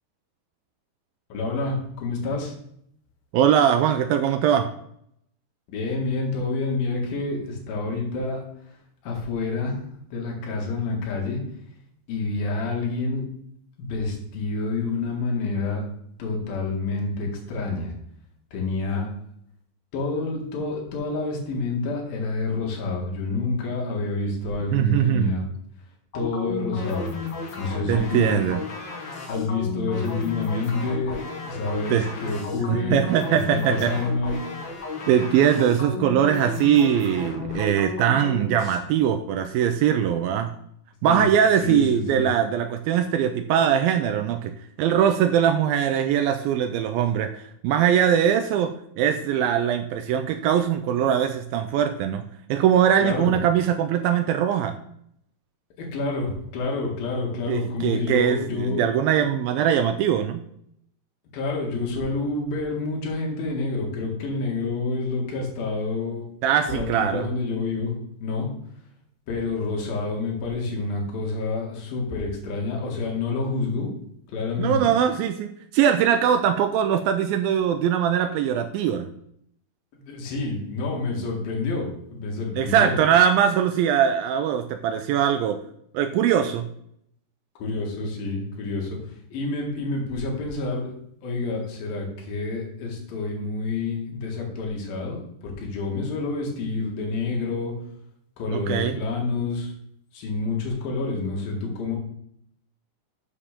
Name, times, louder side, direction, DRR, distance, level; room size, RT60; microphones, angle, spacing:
voice 1, 1.3-2.5 5.7-8.4 9.0-9.8 10.1-11.4 12.1-13.2 13.8-15.8 16.2-17.9 18.5-19.1 19.9-25.5 26.1-27.1 27.6-28.4 29.3-31.2 31.4-33.0 33.5-34.4 41.1-41.3 41.6-41.8 42.1-42.2 53.0-53.3 55.8-58.8 61.3-66.3 66.7-68.0 68.2-68.5 69.3-73.9 74.3-74.9 80.1-83.0 87.6-90.9 91.2-97.8 98.4-99.7 100.1-102.0, left 3 dB, 65° left, -1 dB, 3.7 m, -28 dB
voice 2, 3.3-4.7 24.7-25.3 27.9-28.6 31.9-32.1 32.7-33.9 35.1-40.5 41.0-44.5 44.8-52.2 52.5-54.8 57.5-60.4 66.4-67.3 74.6-79.1 82.6-85.6 85.9-86.6 98.5-99.0, right 9 dB, 85° right, 7 dB, 2.1 m, -21 dB
sound 1, 26.1-38.8, left 4 dB, 85° left, 1.0 m, -33 dB
7.4 x 5.7 x 6.8 m, 0.71 s
omnidirectional pair, 4.8 m